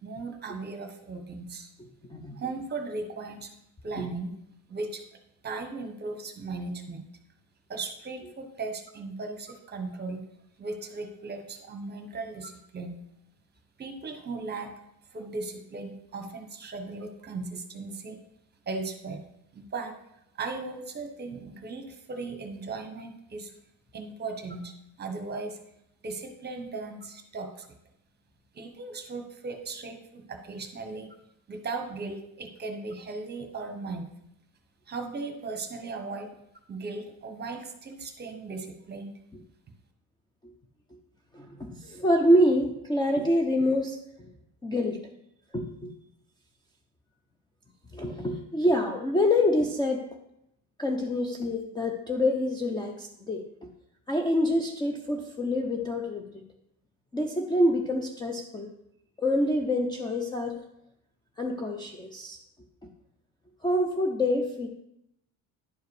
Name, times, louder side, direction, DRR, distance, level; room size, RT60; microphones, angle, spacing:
voice 1, 0.0-1.7 2.3-3.5 3.8-4.3 4.7-7.0 7.7-10.2 10.6-13.0 13.8-14.7 15.0-18.2 18.7-19.2 19.5-19.9 20.3-23.5 23.9-25.6 26.0-27.7 28.5-31.1 31.5-34.1 34.9-36.3 36.7-39.1, right 3 dB, 25° right, 5 dB, 1.0 m, -37 dB
voice 2, 41.3-44.3 44.6-45.0 45.5-45.9 47.9-50.1 50.8-53.7 54.1-56.2 57.1-58.7 59.2-60.6 61.4-62.4 63.6-64.7, left 1 dB, 10° left, 2 dB, 0.5 m, -26 dB
10.5 x 4.7 x 3.2 m, 0.79 s
cardioid pair, 135°, 37 cm